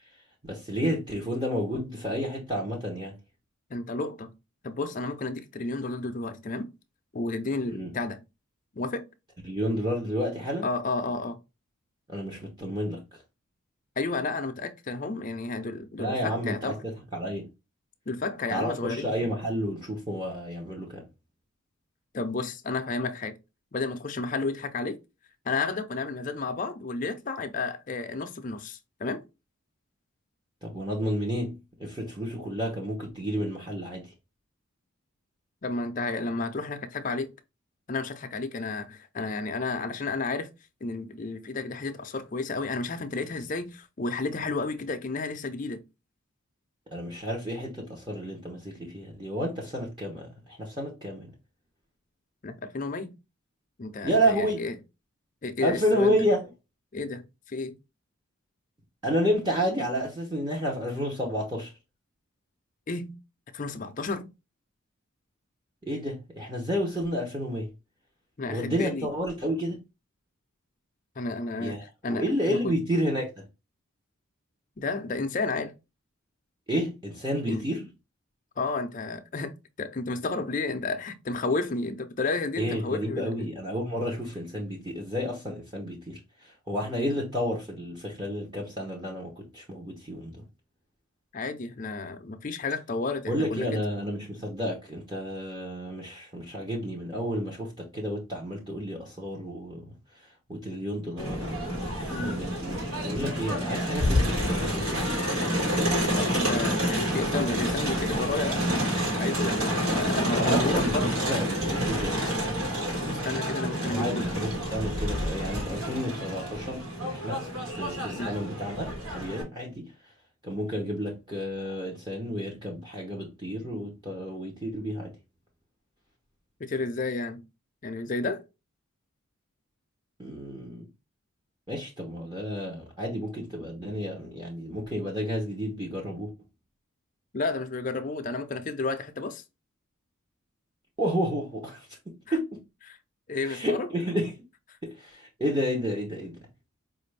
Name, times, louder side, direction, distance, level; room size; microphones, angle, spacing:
voice 1, 0.4-3.1 7.7-7.9 9.4-10.7 12.1-13.0 16.0-17.5 18.5-21.0 30.6-34.1 46.9-51.3 54.0-54.6 55.6-56.4 59.0-61.7 65.8-67.7 68.5-69.8 71.6-71.8 72.1-73.5 76.7-77.9 82.6-86.2 86.7-90.4 93.3-99.8 100.5-101.7 102.0-105.4 110.4-111.0 111.2-112.2 113.8-117.4 117.7-119.9 120.4-125.1 130.2-130.9 131.7-136.3 141.0-141.9 142.3-142.6 143.5-144.3 144.8-146.3, equal, 20° right, 0.8 m, -31 dB
voice 2, 3.7-4.3 4.6-6.7 7.1-8.2 8.7-9.1 10.6-11.4 14.0-16.8 18.1-19.2 22.1-23.4 23.7-25.0 25.5-29.2 35.6-37.3 37.9-40.5 40.8-45.8 52.4-53.1 53.8-54.8 55.4-56.2 56.9-57.8 62.9-63.2 63.5-64.3 68.4-69.1 71.2-72.7 74.8-75.7 77.5-77.7 78.6-79.5 79.8-83.5 91.3-93.8 102.1-102.4 106.2-108.6 109.1-111.1 113.0-114.3 118.1-118.3 126.6-127.4 127.8-128.4 137.3-139.4 142.3-142.4 142.9-143.0 143.3-143.9, left 3 dB, 35° left, 0.5 m, -32 dB
Crowd, 101.2-119.4, equal, 80° right, 1.6 m, -28 dB
4.7 x 2.5 x 3.2 m
head